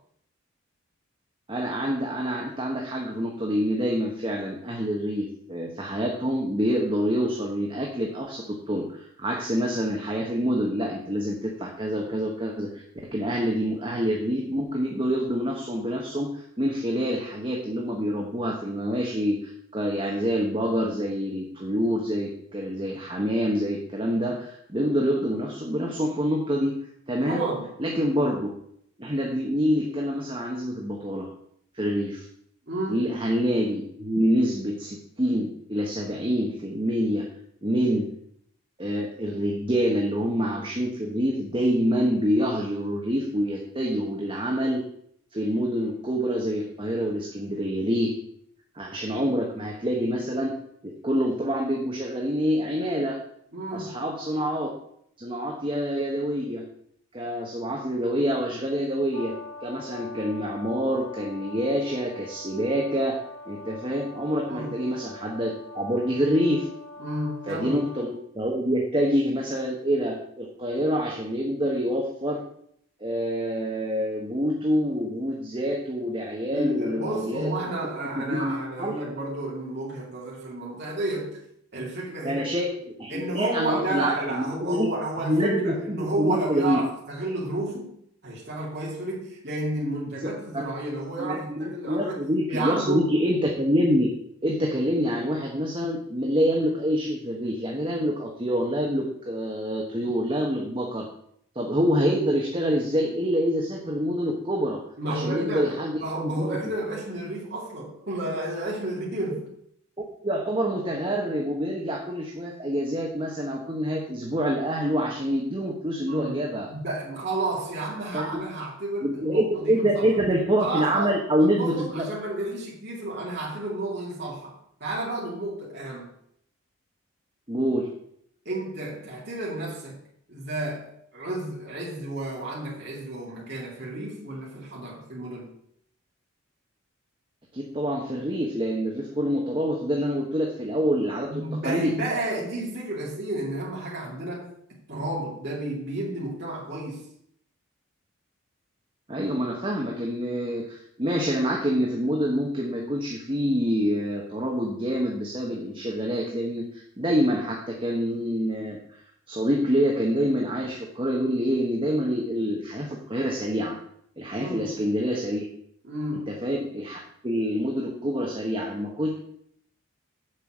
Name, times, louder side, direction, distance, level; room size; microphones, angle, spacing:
voice 1, 1.5-12.8 13.1-26.7 27.1-27.4 27.8-28.5 29.0-31.3 31.7-32.2 32.9-37.3 37.6-38.1 38.8-44.8 45.3-48.1 48.7-50.6 50.8-53.2 53.7-54.7 55.2-56.6 57.1-59.3 59.6-63.2 63.5-66.7 67.5-68.1 68.3-72.4 73.0-77.5 78.0-78.9 82.2-82.7 83.0-84.9 85.2-86.8 90.2-90.6 91.2-94.1 94.4-101.1 101.5-104.8 105.1-106.6 109.3-109.4 110.2-116.7 118.1-118.4 119.0-122.1 127.5-127.9 137.5-141.9 149.1-158.8 159.3-163.8 164.2-165.4 166.3-169.2, equal, 25° right, 1.2 m, -26 dB
voice 2, 27.2-27.7 32.7-33.1 53.5-54.1 64.5-64.8 67.0-67.8 76.4-81.4 81.7-82.5 83.1-88.0 88.2-92.2 92.5-93.1 105.0-109.5 116.1-120.1 120.6-126.1 128.4-130.0 130.3-135.5 141.3-147.0 164.3-164.8 165.8-166.3, right 1 dB, 50° right, 2.6 m, -31 dB
Brass instrument, 59.1-68.1, left 2 dB, 65° left, 2.0 m, -43 dB
7.6 x 5.6 x 7.7 m
head